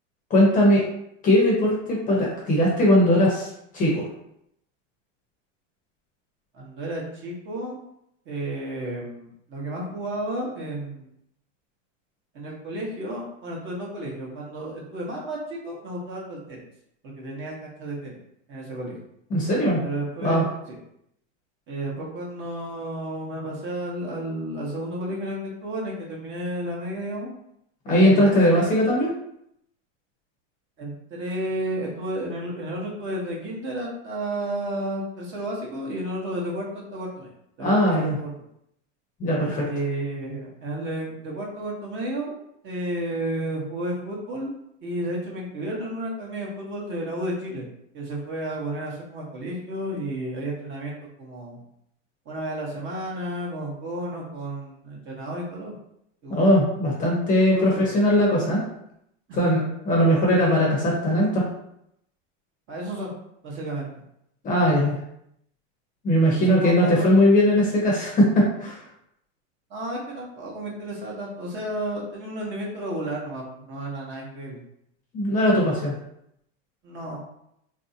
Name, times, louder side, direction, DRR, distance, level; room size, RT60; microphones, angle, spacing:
voice 1, 0.3-0.8 1.2-3.5 3.7-4.1 19.3-19.8 20.2-20.4 27.8-29.1 37.6-38.2 39.2-39.7 56.3-58.6 59.4-61.4 64.4-65.0 66.0-68.8 75.1-75.9, equal, 20° left, -3 dB, 0.7 m, -19 dB
voice 2, 6.5-7.7 8.3-11.1 12.3-16.6 17.0-18.2 18.5-19.0 19.8-20.8 21.7-27.3 27.9-28.8 30.8-37.3 37.6-38.3 39.6-42.3 42.6-44.5 44.8-47.6 47.9-51.6 52.3-55.8 56.2-56.6 57.5-58.0 59.3-59.5 62.7-63.1 63.4-63.9 66.2-67.1 69.7-74.6 76.8-77.2, right 1 dB, 30° right, -3 dB, 0.9 m, -32 dB
3.2 x 2.6 x 2.7 m, 0.76 s
supercardioid pair, 135°, 38 cm